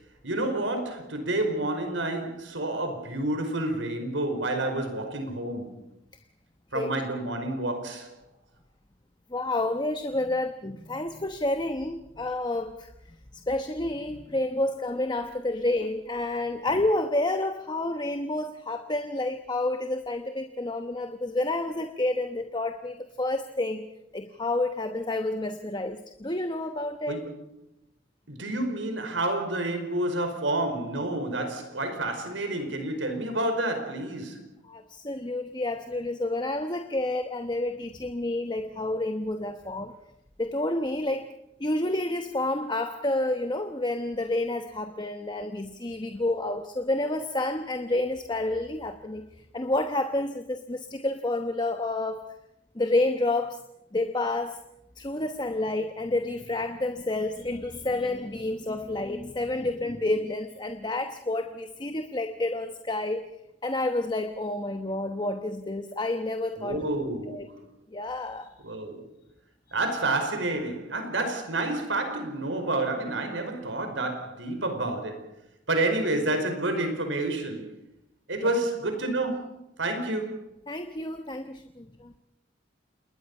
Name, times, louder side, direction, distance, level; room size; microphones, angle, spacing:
voice 1, 0.2-5.7 6.7-8.2 27.1-27.3 28.3-34.4 66.6-67.6 68.6-69.1 69.7-75.3 75.7-77.7 78.3-80.4, right 2 dB, 85° right, 5.1 m, -29 dB
voice 2, 9.3-12.9 13.3-23.8 24.1-27.2 34.7-39.9 40.4-41.3 41.6-49.2 49.5-52.3 52.7-53.6 53.9-54.6 55.0-63.2 63.6-66.9 67.3-67.5 67.9-68.5 78.4-78.5 80.7-82.1, left 2 dB, 25° left, 1.0 m, -29 dB
28.0 x 21.0 x 5.6 m
head